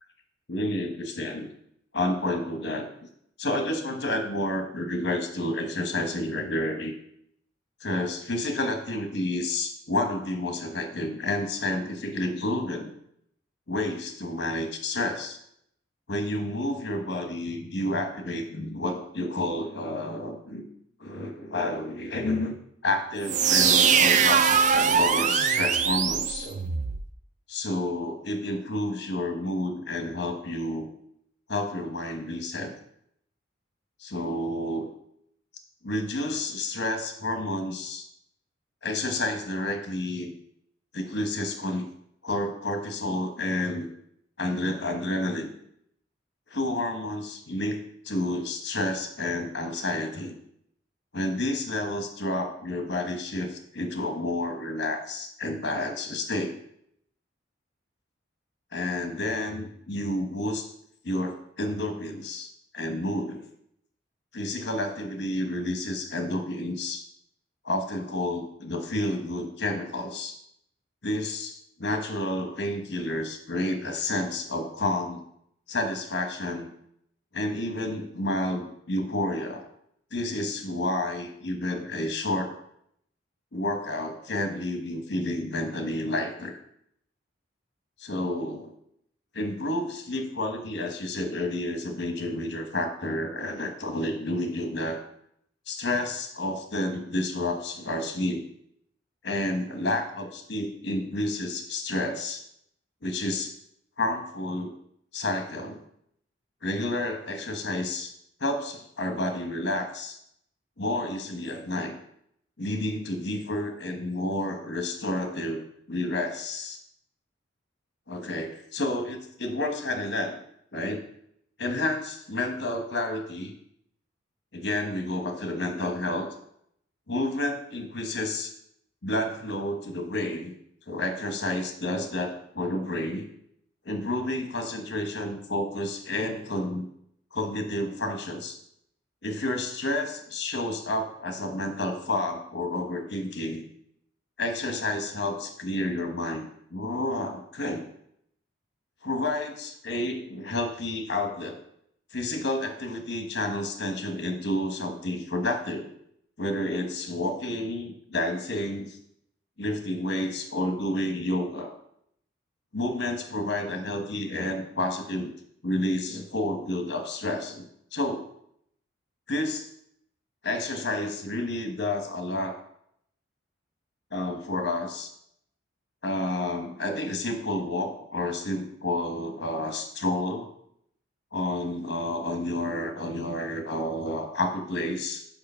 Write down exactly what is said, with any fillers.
Really understand. On point with that. So I just want to add more with regards to exercising regularly, because physical activity is one of the most effective and scientifically proven ways to manage stress. When you move your body, you activate what you call uh, uh, active neurological and lower stress hormones. So it improves your mood and help you help your mind reset. So reduce stress hormones. Exercise directly decreases con- cor- cortisol and adre- adrenaline, two hormones linked to stress and anxiety. When these levels drop, your body shifts into a more relaxed and balanced state. And then you boost your endorphins and mood. Physical activity releases endorphins, often called the feel good chemicals. These natural painkillers create a sense of calm, satisfaction, and even mild euphoria. This is why even a short workout can leave you feeling mentally lighter. So, improved sleep quality, as you said earlier, is a major, major factor, and I totally agree with you that stress often disrupts our sleep, and lack of sleep increases stress, which is harmful cycle. Regular exercise helps our body relax more easily at night, leading to deeper and more restorative rest. Okay, so it it works hand in hand, right? Enhanced mental clarity. Again, we go back to the mental health. Movement increases blood flow to the brain. So exercise does that for the brain, improving concentration, focus, and con- cognitive functions. If your stress shows up as a mental fog or overthinking, exercise helps clear your mind. Oh, okay. Provides a healthy outlet. Physical activity channels tension into something productive, whether it's walking, dancing, lifting weights, or doing yoga. Movements provide a healthy and positive release for build-up stress. So this exercise really does a lot um, for us. Um, I think a simple walk or a simple uh, stroll on uh, on your on your uh, happy place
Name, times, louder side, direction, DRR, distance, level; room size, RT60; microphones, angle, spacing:
voice 1, 0.5-1.5 1.9-2.9 3.4-6.9 7.8-12.9 13.7-15.4 16.1-20.6 21.0-22.5 22.8-26.6 27.5-30.9 31.5-32.7 34.0-34.9 35.8-38.1 38.8-40.4 40.9-41.9 42.2-43.9 44.4-45.5 46.5-50.3 51.1-56.5 58.7-60.7 61.0-63.5 64.3-67.0 67.6-70.4 71.0-75.3 75.7-76.7 77.3-79.6 80.1-82.6 83.5-86.6 88.0-88.7 89.3-95.0 95.7-98.5 99.2-102.4 103.0-103.5 104.0-104.7 105.1-105.8 106.6-108.1 108.4-110.2 110.8-112.0 112.6-116.8 118.1-120.4 120.7-121.0 121.6-123.5 124.5-126.3 127.1-128.5 129.0-130.5 130.9-133.3 133.8-136.9 137.3-138.6 139.2-143.6 144.4-147.9 149.0-151.6 152.1-155.9 156.4-159.0 159.6-161.7 162.7-165.3 165.6-168.2 169.3-169.7 170.4-172.5 174.1-175.1 176.0-180.5 181.3-185.2, left 1 dB, 60° left, 5 dB, 1.2 m, -30 dB
sound 1, 23.2-27.0, right 6 dB, 40° right, 0.4 m, -22 dB
6.7 x 5.8 x 5.6 m, 0.71 s
head